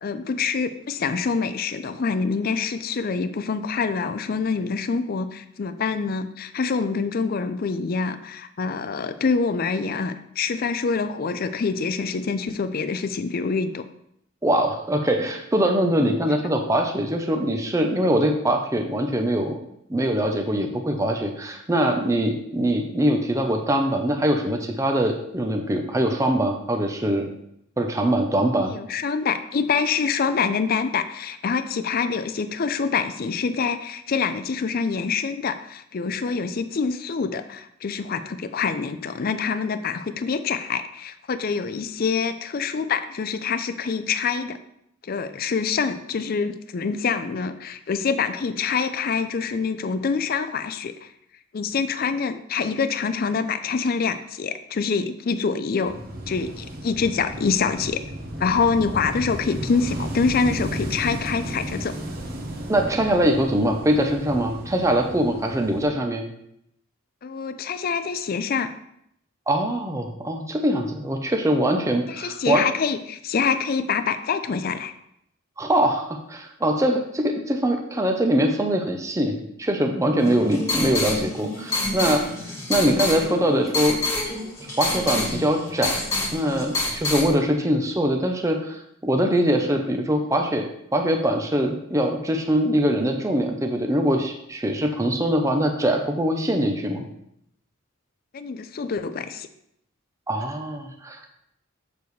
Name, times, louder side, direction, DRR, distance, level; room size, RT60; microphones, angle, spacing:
voice 1, 0.0-13.8 28.7-44.6 45.0-51.1 51.5-55.9 56.3-58.0 58.4-61.9 67.2-68.7 72.1-74.9 98.3-99.5, left 5 dB, 45° left, 10 dB, 0.4 m, -25 dB
voice 2, 14.4-19.6 19.9-27.3 27.8-28.7 62.7-66.2 69.5-72.7 75.6-82.3 82.7-84.0 84.8-86.0 86.3-97.1 100.3-101.3, right 1 dB, 15° right, 4 dB, 0.6 m, -23 dB
Wind / Waves surf, 55.9-65.9, right 1 dB, 50° right, 1.0 m, -34 dB
sound 1, 80.2-87.3, left 2 dB, 15° left, 1.7 m, -27 dB
6.9 x 6.8 x 3.2 m, 0.74 s
head